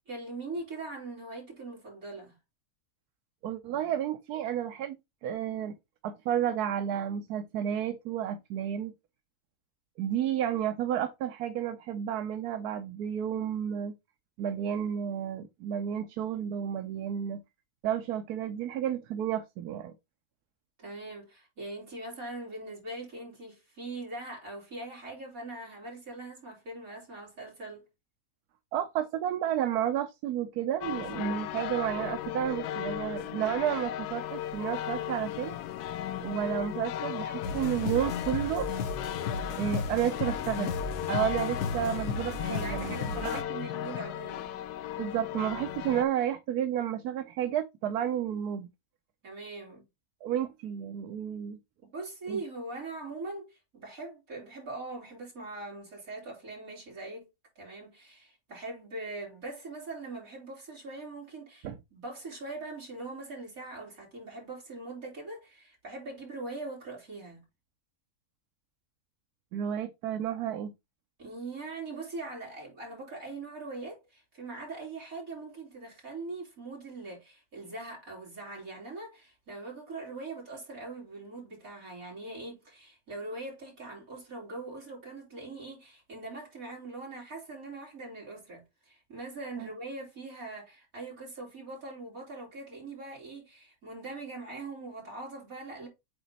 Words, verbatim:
كلميني كده عن هوايتك المفضلة. والله يا بنتي انا بحب آه، اتفرج على مسلسلات وافلام. دي يعني يعتبر اكتر حاجة انا بحب اعملها بعد يوم مليان آه، مليان شغل ومليان دوشة وكده. دي الحاجة اللي بتخليني افصل يعني. تمام. يعني انتي مثلا بالنسبة لك انتي في زهق او في اي حاجة، فانا همارس يلا هسمع فيلم اسمع مسلسل. اه خاصة بقى لما عاوزة افصل وكده من حاجة معينة. اصل ده بصي، انا لو انا ما فكرتش ان انا اتفرجت على فيلم ولا مسلسل بحس ان اليوم كله آه، انا لسه بشتغل او انا لسه مشغولة في يعني عايزة حاجة. حاجة تطلعك من المود عموما. بالظبط، ما بحسش ان انا ريحت غير لما اشغل حاجه تطلعني من المود. تمام. وانتي يعني ايه انت؟ بصي، هو انا عموما بحب بحب اه بحب اسمع مسلسلات وافلام، ماشي زيك. تمام. بحب. بس مثلا لما بحب افصل شويه ممكن بفصل شويه بقى، مش اللي هو مثلا لساعه او لساعتين، بحب افصل مده كده. بحب اجيب روايه واقرا فيها. روايات نوعها ايه؟ يعني بصي، على انا بقرا اي نوع روايات فيما عدا اي حاجه ممكن تدخلني في مود ال- الزهق او الزعل. يعني انا لما باجي اقرا روايه بتاثر قوي بالمود بتاعها. يعني هي ايه؟ لو روايه بتحكي عن اسره وجو اسره وكانت تلاقيني ايه، اندمجت معاهم، اللي هو انا حاسه ان انا واحده من الاسره. مثلا روايه فيها اي قصه وفي بطل وبطله وكده، تلاقيني بقى ايه، مندمجه معاهم وبتعاطف بقى. لا لا،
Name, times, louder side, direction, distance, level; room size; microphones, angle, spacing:
voice 1, 0.1-2.4 20.8-27.8 41.6-41.7 42.4-44.6 49.2-49.8 51.8-57.3 57.6-67.4 71.2-95.9, right 2 dB, 65° right, 3.8 m, -41 dB
voice 2, 3.4-5.0 5.2-5.7 6.0-8.9 10.0-13.9 14.4-17.4 17.8-19.9 28.7-35.5 36.2-38.7 39.6-40.7 41.1-43.4 45.0-48.7 50.2-51.6 52.3-52.4 61.6-61.8 69.5-70.7 89.6-89.7, right 10 dB, 90° right, 1.2 m, -31 dB
sound 1, 30.8-46.0, left 11 dB, 85° left, 1.1 m, -36 dB
sound 2, 37.4-43.4, left 5 dB, 70° left, 1.4 m, -34 dB
8.3 x 3.1 x 4.0 m
omnidirectional pair, 1.6 m